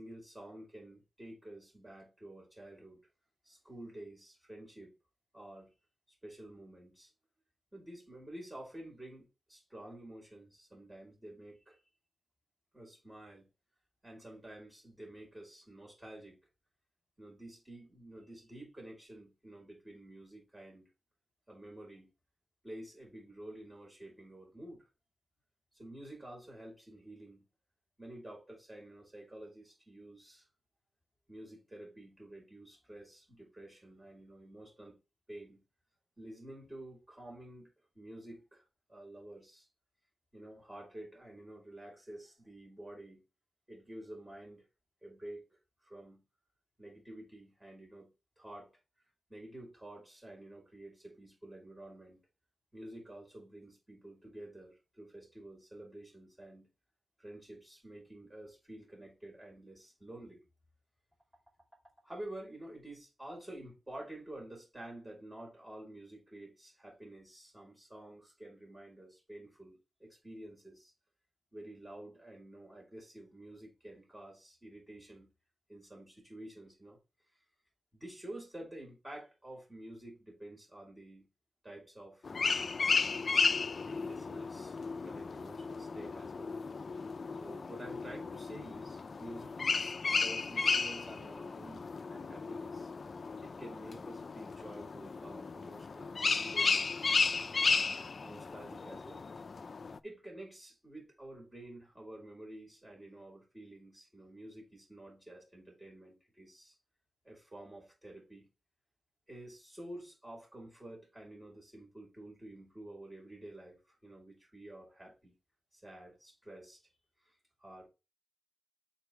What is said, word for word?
Single song can take us back to our childhood, school days, friendship, or special moments. But these memories often bring strong emotions. Sometimes they make us smile, and sometimes they make us nostalgic. You know, this deep, you know, this deep connection, you know, between music and a memory plays a big role in our shaping our mood. So music also helps in healing. Many doctors and you know psychologists use music therapy to reduce stress, depression, and you know emotional pain. Listening to calming music uh, lovers, you know, heart rate and you know relaxes the body. It gives the mind a break from negativity and you know thought, negative thoughts, and you know creates a peaceful environment. Music also brings people together through festivals, celebrations, and friendships, making us feel connected and less lonely. However, you know, it is also important to understand that not all music creates happiness. Some songs can remind us painful experiences. Very loud and you know, aggressive music can cause irritation in some situations, you know. This shows that the impact of music depends on the types of listeners, their emotional state as well. So what I'm trying to say is music is powerful influence on our mood and happiness. It can make us feel joyful or emotional, nostalgic as well. It connects with our brain, our memories, and you know our feelings. You know, music is not just entertainment; it is a form of therapy, a source of comfort, and you know the simple tool to improve our everyday life. You know, which we are happy, sad, stressed, or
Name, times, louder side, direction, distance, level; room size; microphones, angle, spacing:
voice 1, 0.0-3.0 3.4-4.9 5.3-5.7 6.2-7.1 7.7-11.8 12.7-13.5 14.0-16.4 17.2-20.8 21.5-22.1 22.6-24.9 25.7-27.4 28.0-30.5 31.3-35.0 35.3-35.6 36.2-38.6 38.9-39.7 40.3-43.2 43.7-44.6 45.0-46.2 46.8-48.8 49.3-52.2 52.7-56.7 57.2-60.4 62.0-70.9 71.5-75.3 75.7-77.0 77.9-81.3 81.6-83.3 83.8-86.5 87.4-92.9 93.4-96.9 97.6-97.9 98.2-99.3 100.0-106.7 107.2-108.5 109.3-115.3 115.7-116.9 117.2-117.3 117.6-117.9, right 1 dB, 10° right, 5.1 m, -50 dB
sound 1, 82.2-100.0, left 4 dB, 45° left, 0.5 m, -34 dB
6.8 x 4.5 x 4.6 m
wide cardioid pair, 115°, 0 cm